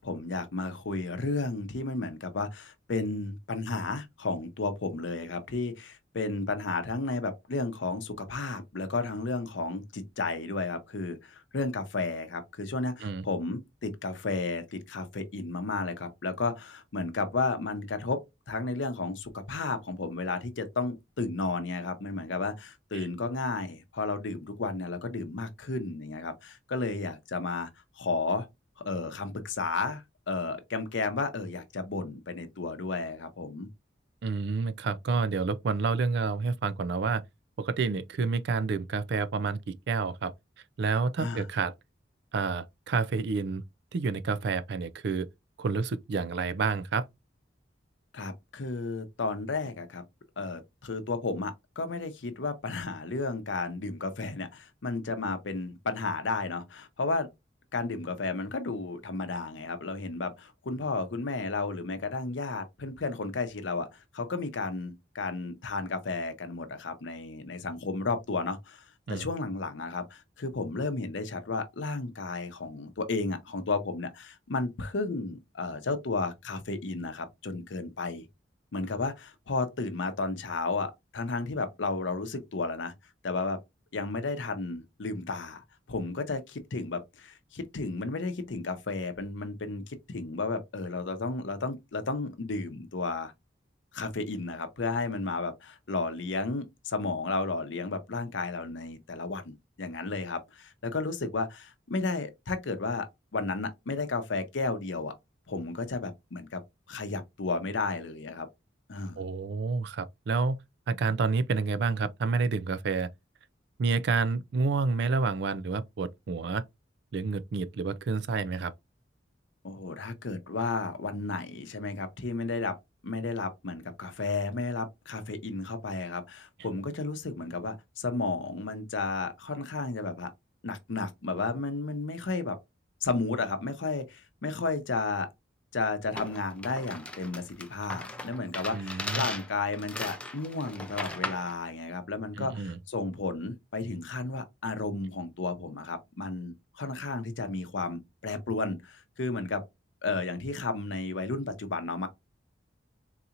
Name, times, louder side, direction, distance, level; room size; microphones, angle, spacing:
voice 1, 0.0-27.7 28.0-28.5 28.8-33.7 41.2-41.4 48.1-50.0 50.4-57.3 57.7-68.8 69.1-78.2 78.7-82.9 83.2-83.6 83.9-93.3 93.9-105.1 105.5-106.6 106.9-108.5 108.9-109.2 119.6-122.8 123.0-130.3 130.6-132.6 133.0-135.3 135.7-149.6 150.0-152.1, left 3 dB, 80° left, 0.7 m, -33 dB
voice 2, 34.2-37.2 37.6-40.3 40.8-41.7 42.3-43.6 43.9-45.3 45.6-47.1 69.1-69.3 109.2-110.6 110.9-113.1 113.8-116.6 117.1-118.7 138.7-139.3 142.4-142.8, right 4 dB, 60° right, 0.4 m, -29 dB
sound 1, 136.2-141.5, left 2 dB, 5° left, 0.3 m, -38 dB
4.0 x 2.8 x 2.5 m
head